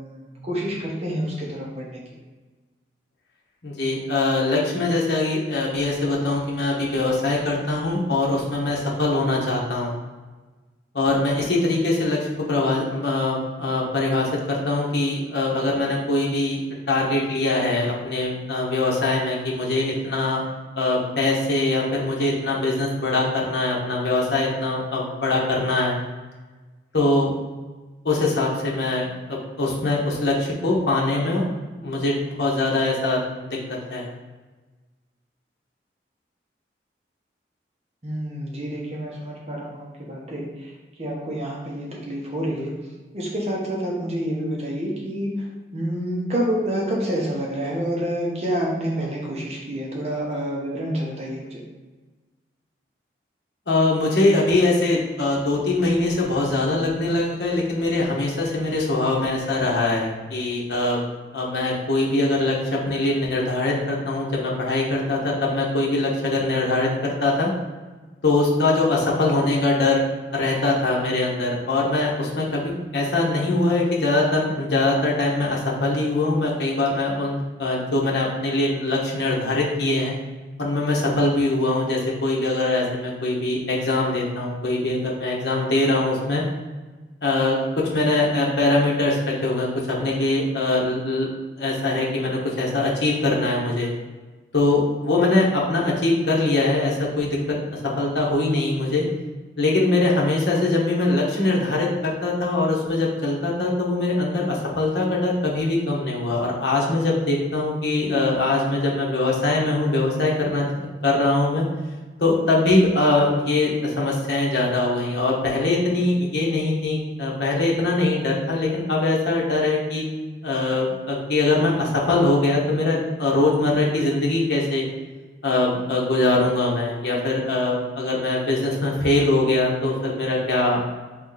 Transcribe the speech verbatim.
कोशिश करते हैं उसकी तरफ बढ़ने की? जी अ, लक्ष्य में जैसे अभी अभी ऐसे बताऊँ कि मैं अभी व्यवसाय करता हूँ और उसमें मैं सफल होना चाहता हूँ। और मैं इसी तरीके से लक्ष्य को प्रभा अ अ, परिभाषित करता हूँ कि अ, अगर मैंने कोई भी टारगेट लिया है अपने अ, व्यवसाय में कि मुझे इतना अ, पैसे या फिर मुझे इतना बिज़नेस बड़ा करना है, अपना व्यवसाय इतना अ, बड़ा करना है, तो उस हिसाब से मैं अब उसमें उस लक्ष्य को पाने में मुझे बहुत ज़्यादा ऐसा दिक्कत है। हुँ, जी देखिए, मैं समझ पा रहा हूँ आपकी बातें कि आपको यहाँ पे ये तकलीफ़ हो रही है। इसके साथ-साथ आप मुझे ये भी बताइए कि उम, कब अ, कब से ऐसा लग रहा है और अ, क्या आपने पहले कोशिश की है? थोड़ा अ, विवरण से बताइए मुझे। अ, मुझे अभी ऐसे अ, दो तीन महीने से बहुत ज़्यादा लगने लगा है, लेकिन मेरे हमेशा से मेरे स्वभाव में ऐसा रहा है कि अ अ, मैं कोई भी अगर लक्ष्य अपने लिए निर्धारित करता हूँ, जब मैं पढ़ाई करता था, तब मैं कोई भी लक्ष्य अगर निर्धारित करता था, तो उसका जो असफल होने का डर रहता था मेरे अंदर और मैं उसमें कभी ऐसा नहीं हुआ है कि ज़्यादातर ज़्यादातर टाइम मैं असफल ही हुआ हूँ। मैं कई बार मैं उन अ, जो मैंने अपने लिए लक्ष्य निर्धारित किए हैं, उनमें मैं सफल भी हुआ हूँ। जैसे कोई भी अगर ऐसे मैं कोई भी एग्ज़ाम देता हूँ, कोई भी अगर मैं एग्ज़ाम दे रहा हूँ उसमें अ, कुछ मैंने अ, पैरामीटर्स रखे हुए हैं, कुछ अपने लिए अ, ल ल ऐसा है कि मैंने कुछ ऐसा अचीव करना है मुझे। तो वो मैंने अपना अचीव कर लिया है, ऐसा कोई दिक्कत असफलता हुई नहीं मुझे। लेकिन मेरे हमेशा से जब भी मैं लक्ष्य निर्धारित करता था और उसमें जब चलता था, तो वो मेरे अंदर असफलता का डर कभी भी कम नहीं हुआ और आज मैं जब देखता हूँ कि अ, आज मैं जब मैं व्यवसाय में हूँ, व्यवसाय करना च कर रहा हूँ मैं, तो तब भी अ, ये समस्याएँ ज़्यादा हो गई हैं और पहले इतनी ये नहीं थी अ, पहले इतना नहीं डर था लेकिन अब ऐसा डर है कि अ अ, कि अगर मैं असफल हो गया तो मेरा अ, रोज़मर्रा की ज़िंदगी कैसे अ अ, गुज़ारूँगा मैं? या फिर अ, अगर मैं बिज़नेस में फ़ेल हो गया तो फिर मेरा क्या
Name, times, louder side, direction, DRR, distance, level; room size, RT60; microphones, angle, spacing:
voice 1, 0.0-2.0 38.0-40.7 41.0-42.8 43.1-45.3 45.7-51.6, equal, 35° right, -3 dB, 0.9 m, -28 dB
voice 2, 3.6-9.9 10.9-16.6 16.9-20.4 20.8-26.0 26.9-27.3 28.0-31.4 31.8-33.5 33.9-34.1 53.7-61.0 61.3-67.5 68.2-70.0 70.3-80.1 80.6-86.4 87.2-91.3 91.6-93.9 94.5-97.4 98.0-99.1 99.6-111.6 112.2-120.0 120.4-124.8 125.4-131.0, left 2 dB, 75° left, -4 dB, 1.0 m, -22 dB
4.0 x 3.1 x 3.9 m, 1.3 s
head